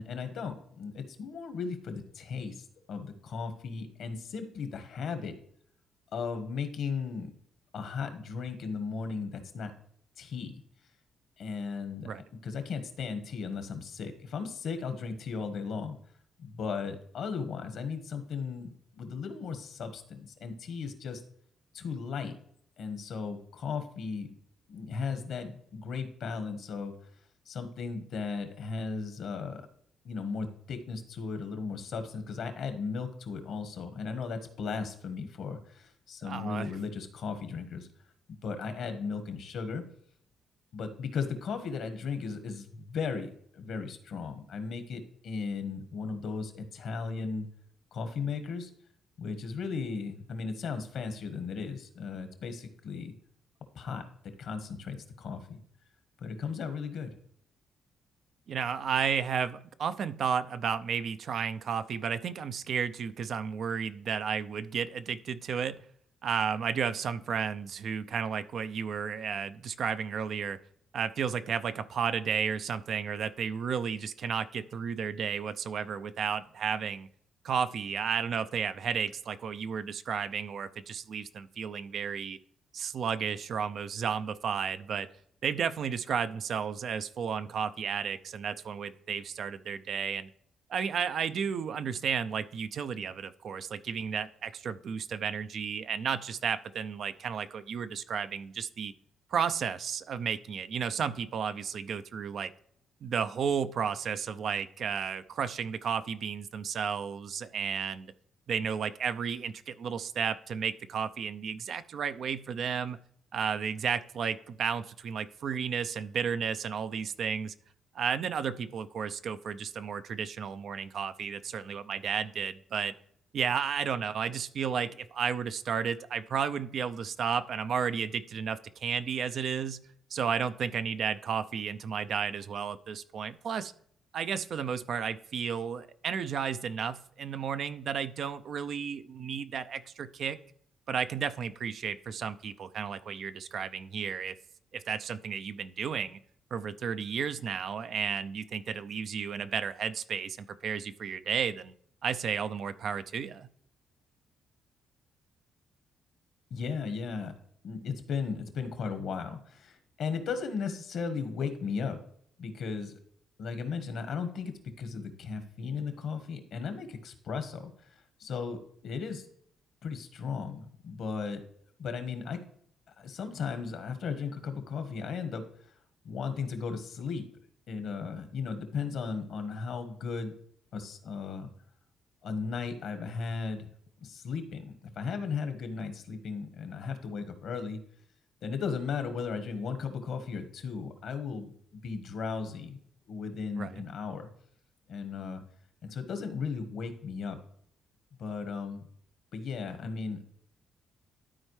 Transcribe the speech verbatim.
And I don't. It's more really for the taste of the coffee and simply the habit of making a hot drink in the morning that's not tea. And Right. because I can't stand tea unless I'm sick. If I'm sick, I'll drink tea all day long. But otherwise, I need something with a little more substance. And tea is just too light. And so coffee has that great balance of something that has uh, you know more thickness to it, a little more substance. Because I add milk to it also, and I know that's blasphemy for some really Uh, religious coffee drinkers, but I add milk and sugar. But because the coffee that I drink is is very very strong, I make it in one of those Italian coffee makers, which is really, I mean, it sounds fancier than it is. Uh, it's basically a pot that concentrates the coffee, but it comes out really good. You know, I have often thought about maybe trying coffee, but I think I'm scared to because I'm worried that I would get addicted to it. Um, I do have some friends who kind of like what you were uh, describing earlier. Uh, it feels like they have like a pot a day or something, or that they really just cannot get through their day whatsoever without having coffee. I don't know if they have headaches like what you were describing, or if it just leaves them feeling very sluggish or almost zombified. But they've definitely described themselves as full on coffee addicts, and that's one way that they've started their day. And I mean, I, I do understand like the utility of it, of course, like giving that extra boost of energy, and not just that, but then like kind of like what you were describing, just the process of making it. You know, some people obviously go through like the whole process of like uh, crushing the coffee beans themselves, and they know like every intricate little step to make the coffee in the exact right way for them, uh, the exact like balance between like fruitiness and bitterness and all these things. Uh, and then other people, of course, go for just a more traditional morning coffee. That's certainly what my dad did. But yeah, I don't know. I just feel like if I were to start it, I probably wouldn't be able to stop. And I'm already addicted enough to candy as it is. So I don't think I need to add coffee into my diet as well at this point. Plus, I guess for the most part, I feel energized enough in the morning that I don't really need that extra kick. But I can definitely appreciate for some people, kind of like what you're describing here, if if that's something that you've been doing for over thirty years now, and you think that it leaves you in a better headspace and prepares you for your day, then I say all the more power to you. Yeah, yeah. It's been it's been quite a while. And it doesn't necessarily wake me up because like I mentioned, I I don't think it's because of the caffeine in the coffee, and I make espresso. So it is pretty strong, but but I mean, I sometimes after I drink a cup of coffee, I end up wanting to go to sleep. It uh, you know, depends on on how good a s- uh, a night I've had sleeping. If I haven't had a good night sleeping and I have to wake up early, then it doesn't matter whether I drink one cup of coffee or two. I will be drowsy within Right. an hour, and uh, and so it doesn't really wake me up. But um, but yeah, I mean,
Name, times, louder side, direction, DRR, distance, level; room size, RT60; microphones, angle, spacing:
voice 1, 0.0-5.3 6.1-7.3 7.7-9.7 10.2-10.6 11.4-12.1 12.4-16.0 16.4-21.2 21.7-22.4 22.8-24.3 24.7-27.0 27.5-29.6 30.0-37.9 38.4-39.8 40.7-47.5 47.9-48.7 49.2-53.1 53.7-54.1 54.4-55.6 56.2-57.1 156.5-157.3 157.6-162.0 162.4-162.9 163.4-167.7 168.2-169.3 169.8-171.4 171.8-172.4 173.0-175.4 176.0-177.2 177.7-180.3 180.7-181.5 182.2-183.7 184.0-187.8 188.4-192.8 193.1-194.3 194.9-195.4 195.8-197.4 198.2-198.8 199.3-200.2, left 5 dB, 70° left, 8 dB, 1.2 m, -36 dB
voice 2, 36.2-36.7 58.5-65.8 66.2-70.6 70.9-77.1 77.4-82.4 82.7-85.1 85.4-90.3 90.7-98.9 99.3-102.5 103.0-108.1 108.5-113.0 113.3-117.5 117.9-122.9 123.3-129.8 130.1-133.7 134.1-140.4 140.9-144.3 144.7-146.2 146.5-151.7 152.0-153.5 193.6-193.8, right 7 dB, 60° right, 12 dB, 0.5 m, -33 dB
12.5 x 4.3 x 3.2 m, 0.65 s
cardioid pair, 90°, 0 cm